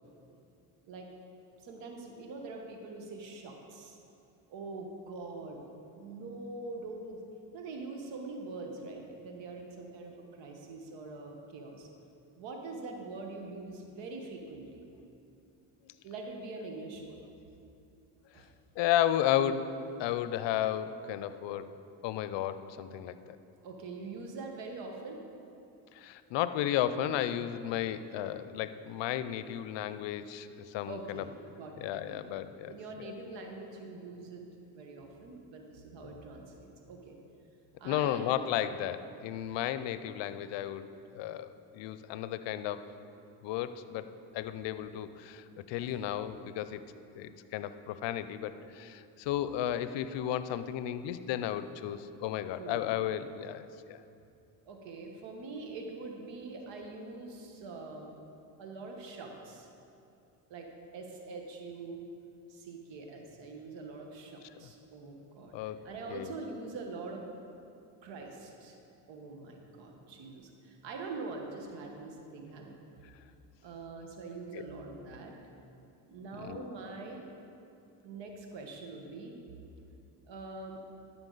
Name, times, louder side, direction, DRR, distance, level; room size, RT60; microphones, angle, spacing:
voice 1, 1.6-4.0 4.5-5.6 5.9-7.2 7.5-11.9 12.4-14.8 16.0-17.2 18.3-18.5 23.6-25.2 30.9-31.3 31.6-32.2 32.7-34.4 34.7-37.2 37.8-38.4 45.8-45.9 52.6-52.9 54.7-58.1 58.6-59.7 60.5-62.0 62.5-67.3 68.0-68.8 69.1-72.8 73.6-75.4 76.1-77.3 78.0-79.4 80.3-80.8, right 3 dB, 70° right, 2 dB, 1.3 m, -44 dB
voice 2, 18.8-19.7 20.0-23.2 25.9-31.2 31.8-32.7 37.8-42.8 43.4-44.1 44.3-46.8 47.2-54.0 64.6-64.7 65.5-65.8 66.1-66.3 74.5-74.6 76.4-76.7, left 11 dB, 70° left, 13 dB, 0.6 m, -33 dB
12.5 x 5.8 x 3.9 m, 2.6 s
supercardioid pair, 65°, 45 cm